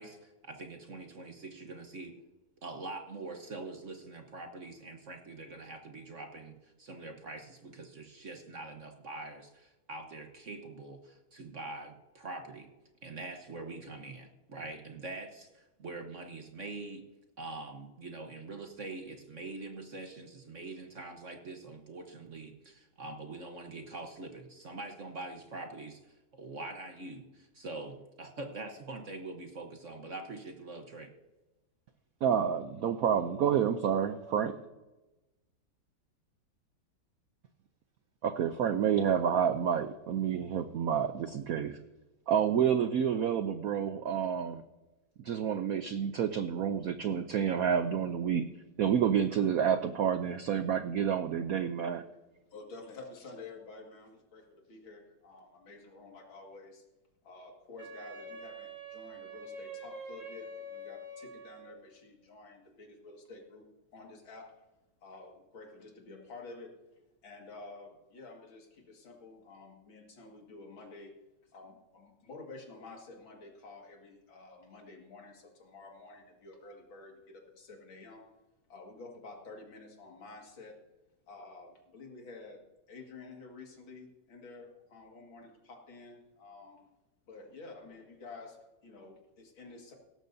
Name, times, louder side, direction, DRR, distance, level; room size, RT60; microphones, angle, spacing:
voice 1, 0.0-2.2 2.6-12.7 13.0-17.0 17.4-31.1, right 2 dB, 45° right, 4 dB, 1.2 m, -44 dB
voice 2, 32.2-34.6 38.2-41.8 42.3-44.6 45.2-48.5 48.8-52.0, right 8 dB, 85° right, 9 dB, 0.7 m, -29 dB
voice 3, 52.5-56.8 57.2-64.7 65.0-66.8 67.2-71.1 71.4-78.3 78.7-80.8 81.3-86.9 87.3-89.9, left 3 dB, 70° left, 1 dB, 2.8 m, -50 dB
Wind instrument woodwind instrument, 57.8-61.9, right 1 dB, 60° right, 3.1 m, -45 dB
17.5 x 13.5 x 2.7 m, 1.0 s
omnidirectional pair, 2.2 m